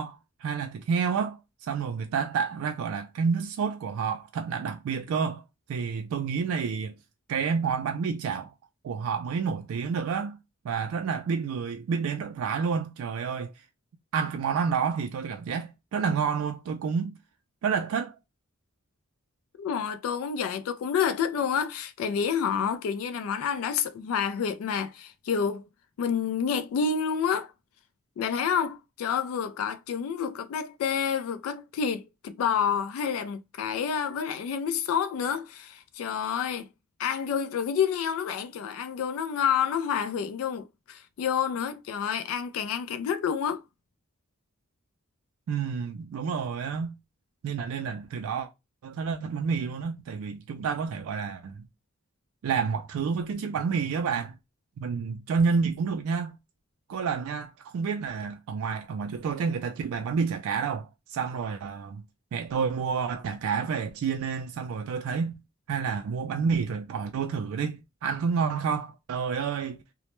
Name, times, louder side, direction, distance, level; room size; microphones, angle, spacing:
voice 1, 0.0-1.4 1.7-5.4 5.7-6.9 7.3-8.5 8.8-10.4 10.6-13.5 14.1-17.1 17.6-18.2 45.5-46.9 47.4-48.5 48.8-51.6 52.4-54.3 54.8-56.3 56.9-62.0 62.3-65.3 65.7-69.8, right 6 dB, 90° right, 0.3 m, -29 dB
voice 2, 19.6-25.7 26.0-27.5 28.2-36.7 37.0-43.6, left 7 dB, 85° left, 0.3 m, -29 dB
2.1 x 2.1 x 2.9 m
head